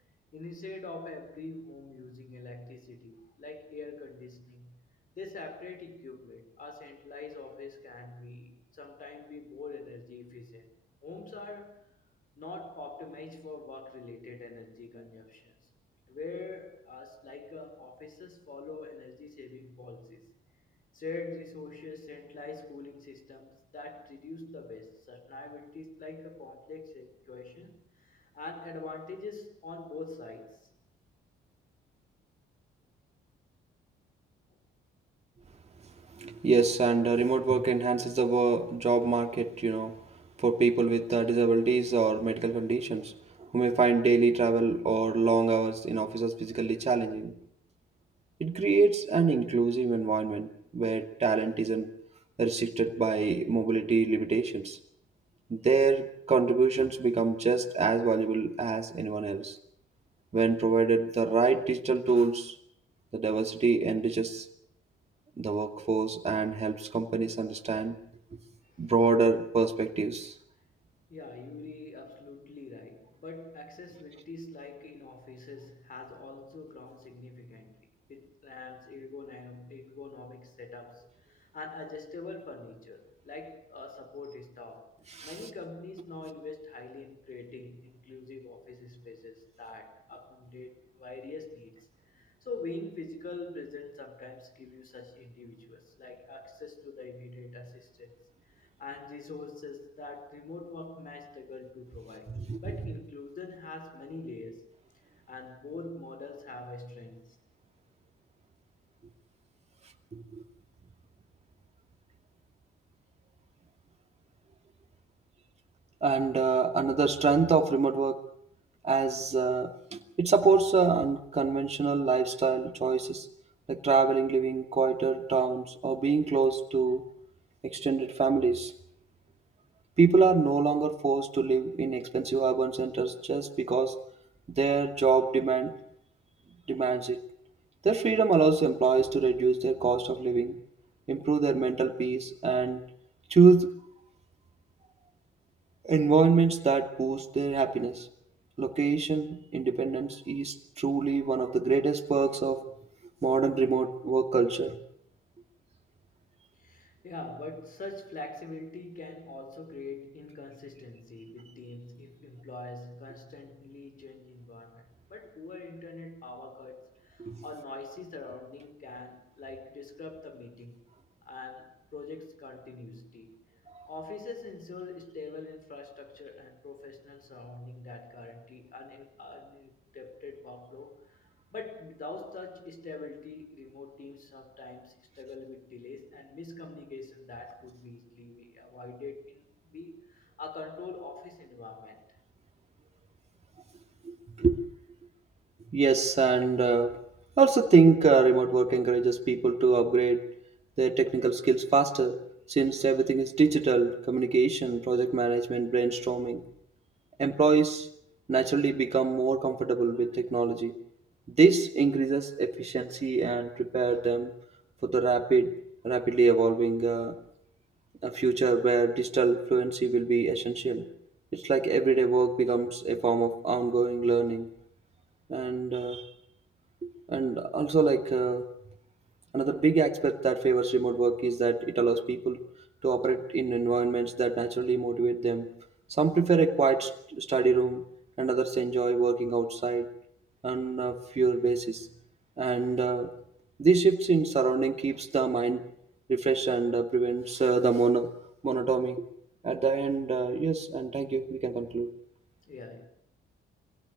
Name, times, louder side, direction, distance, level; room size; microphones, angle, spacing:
voice 1, 0.3-4.8 5.1-10.7 11.0-11.9 12.4-15.5 16.1-20.3 20.9-30.7 68.7-68.9 71.1-84.9 85.2-91.9 92.1-98.2 98.6-104.7 105.3-107.4 156.6-170.8 171.3-173.4 173.8-192.2 231.1-231.3 252.5-252.9, left 3 dB, 45° left, 5.6 m, -44 dB
voice 2, 36.2-39.9 40.4-43.1 43.4-47.3 48.4-51.9 52.4-54.8 55.5-59.6 60.3-62.6 63.1-64.5 65.4-68.0 68.8-70.3 85.2-85.3 102.3-102.6 110.1-110.4 116.0-118.2 118.8-123.3 123.7-127.0 127.6-128.7 130.0-133.9 134.5-135.7 136.7-137.2 137.8-140.6 141.1-142.8 143.3-143.7 145.8-148.1 148.6-152.6 153.2-154.8 167.2-167.4 173.8-173.9 194.0-194.6 195.7-197.0 197.4-200.2 200.8-202.2 202.5-206.4 207.2-207.9 208.3-210.8 211.3-214.3 214.8-215.5 215.8-217.2 218.0-220.9 221.3-224.5 225.3-226.1 226.8-228.4 229.3-232.4 232.8-235.5 235.9-237.8 238.2-239.9 240.4-241.9 242.4-243.1 243.6-245.6 246.1-248.1 248.4-249.1 249.4-251.9, right 4 dB, 35° right, 2.6 m, -25 dB
24.0 x 17.0 x 8.2 m
cardioid pair, 90°, 20 cm